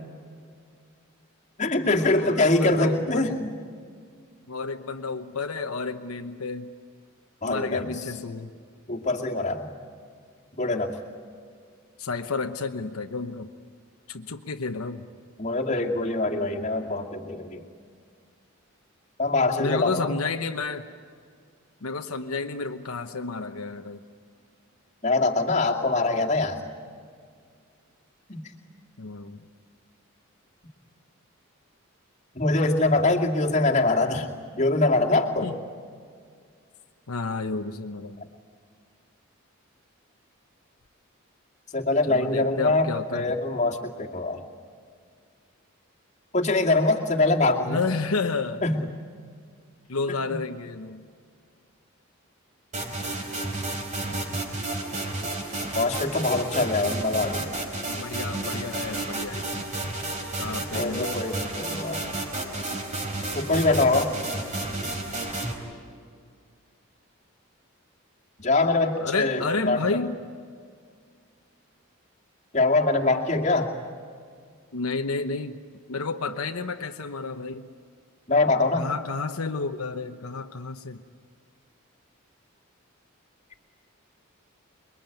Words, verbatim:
फिर तो क्या ही कर सकते हैं। और एक बंदा ऊपर है और एक मेन पे। मर गया नाइस। पीछे से। ऊपर से ही मरा। Good enough. साइफर अच्छा खेलता है क्या उनका? छुप छुप के खेल रहा हूँ। मुझे तो एक गोली मारी भाई ने और बहुत गंदी लगी। मैं मार्शल मेरे को तो चलाऊंगा। समझा ही नहीं। मैं मेरे को समझा ही नहीं मेरे को कहाँ से मारा गया है भाई। मैं बताता हूँ ना, आपको मारा गया था यहाँ से। हाँ। मुझे इसलिए पता है क्योंकि उसे मैंने मारा था। योरू ने मारा था आपको। हाँ योरू से मारा। इससे पहले चलो लाइन देखते हैं करूंगा। अब क्या होता है। फिर मॉस्फेट फेंकूंगा। कुछ नहीं करूंगा, सबसे पहले भागूंगा। क्लोज आने देंगे ये लोग। मॉस्फेट तो बहुत अच्छा गया है, मजा आ गया। बढ़िया बढ़िया है बढ़िया है। हाँ तो फेंक दो तो कोई फेंक दो। नहीं करूंगा। ऊपर ही बैठा हुआ। जा मेरे अरे बच्चे। अरे भाई। क्या हुआ, मैंने ब्लॉक किया क्या? नहीं नहीं नहीं। मेरे को पता ही नहीं मैं कैसे मारा भाई। मैं बताता हूँ कहाँ ना। कहाँ से लोग आ रहे, कहाँ कहाँ से।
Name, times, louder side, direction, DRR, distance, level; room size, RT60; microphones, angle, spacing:
voice 1, 1.6-3.5 7.4-7.9 8.9-9.7 10.6-11.0 15.4-17.6 19.2-20.2 25.0-26.6 28.3-28.4 32.3-34.3 34.5-35.5 41.7-44.4 46.3-47.8 48.6-48.8 50.3-50.4 55.7-57.5 60.7-62.2 63.3-64.1 68.4-70.0 72.5-73.7 78.3-78.9, left 2 dB, 35° left, -1 dB, 2.4 m, -23 dB
voice 2, 2.2-3.4 4.5-6.7 7.4-8.5 12.0-13.5 14.1-15.1 19.6-20.9 21.8-24.0 29.0-29.5 35.4-35.6 37.1-38.3 42.1-43.3 47.7-48.9 49.9-51.0 57.9-59.7 60.4-61.2 68.9-70.2 74.7-75.6 75.9-77.7 78.8-81.0, left 4 dB, 80° left, 5 dB, 1.0 m, -31 dB
sound 1, 52.7-65.5, right 2 dB, 35° right, 4.2 m, -31 dB
28.0 x 22.0 x 9.2 m, 2.1 s
head